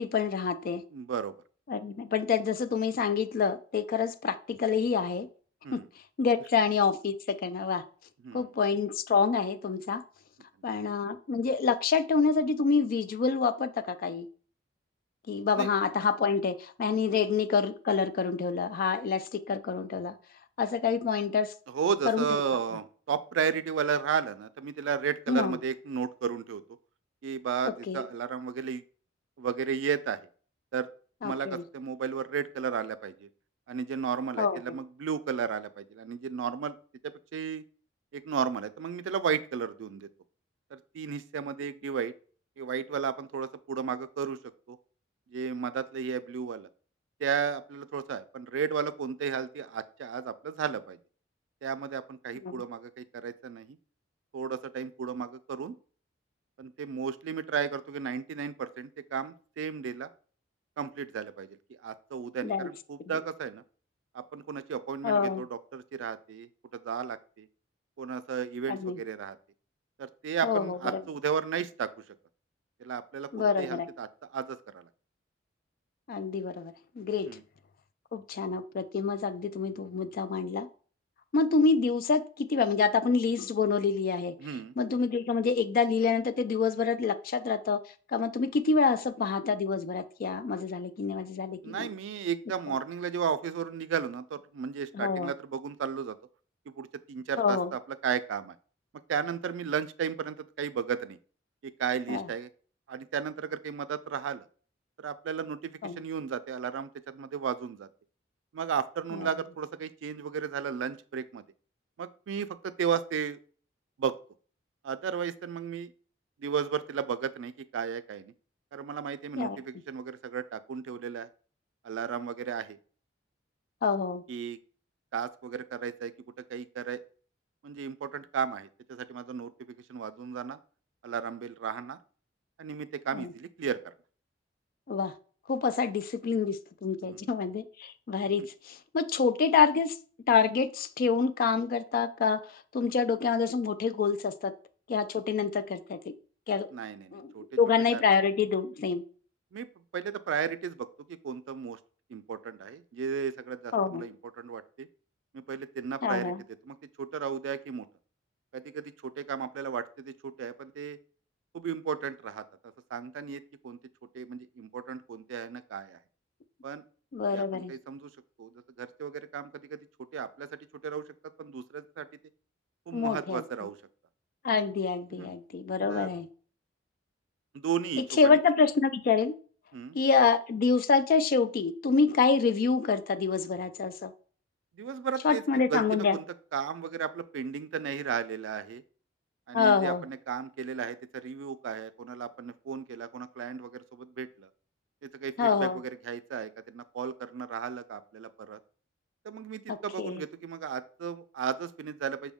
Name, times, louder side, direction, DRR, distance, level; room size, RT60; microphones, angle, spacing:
voice 1, 0.0-0.8 1.7-5.3 5.7-5.8 6.2-7.8 8.3-10.0 10.6-14.3 15.3-20.1 20.6-21.5 22.1-22.3 25.3-25.6 27.9-28.0 31.2-31.6 34.4-34.6 52.4-52.6 62.4-62.7 65.0-65.5 68.7-69.0 70.4-71.0 73.3-73.9 76.1-77.4 78.1-80.7 81.3-84.3 84.8-87.8 88.1-91.9 94.9-95.3 97.4-97.7 102.1-102.3 105.8-106.0 109.1-109.3 119.4-119.6 123.8-124.2 133.1-133.3 134.9-135.1 135.5-140.0 140.3-144.5 144.9-146.1 146.5-146.7 147.1-149.0 153.7-154.1 156.0-156.4 167.1-167.7 172.9-173.4 174.4-176.3 178.2-179.4 179.9-184.1 185.2-186.2 189.5-190.0 195.4-195.8 199.7-200.2, left 5 dB, 50° left, 12 dB, 0.3 m, -27 dB
voice 2, 0.9-1.3 5.6-5.9 8.2-8.5 15.6-15.7 17.1-17.2 21.7-26.6 27.2-28.8 29.4-30.2 30.7-30.9 31.2-33.3 33.7-36.8 37.0-37.6 38.1-40.1 40.7-42.1 42.6-44.4 44.7-44.8 45.3-46.7 47.2-51.0 51.6-53.8 54.3-55.8 56.6-60.1 60.8-61.6 61.8-63.6 64.1-67.5 68.0-69.4 70.0-71.9 72.8-74.9 77.3-77.4 84.4-84.7 91.6-96.2 96.8-98.6 99.1-101.2 101.6-102.5 102.9-104.5 105.0-107.9 108.5-111.4 112.0-113.4 114.0-114.1 114.8-115.9 116.4-118.3 118.7-121.3 121.8-122.8 124.3-124.6 125.1-127.0 127.6-130.6 131.0-132.0 132.6-133.9 137.1-137.3 146.7-147.4 147.9-148.1 149.5-149.7 149.9-151.8 152.1-154.9 155.3-156.3 156.7-157.9 158.5-161.0 161.5-162.4 162.9-163.8 164.1-166.0 166.6-166.8 167.3-168.1 168.4-169.9 170.1-171.0 171.4-172.1 172.9-173.8 175.1-175.3 175.9-176.1 177.5-178.4 179.7-180.0 184.7-185.4 185.7-186.2 186.5-188.8 189.5-194.5 195.0-198.6 199.2-202.3, right 7 dB, 80° right, 14 dB, 0.3 m, -34 dB
6.0 x 2.2 x 3.5 m, 0.42 s
head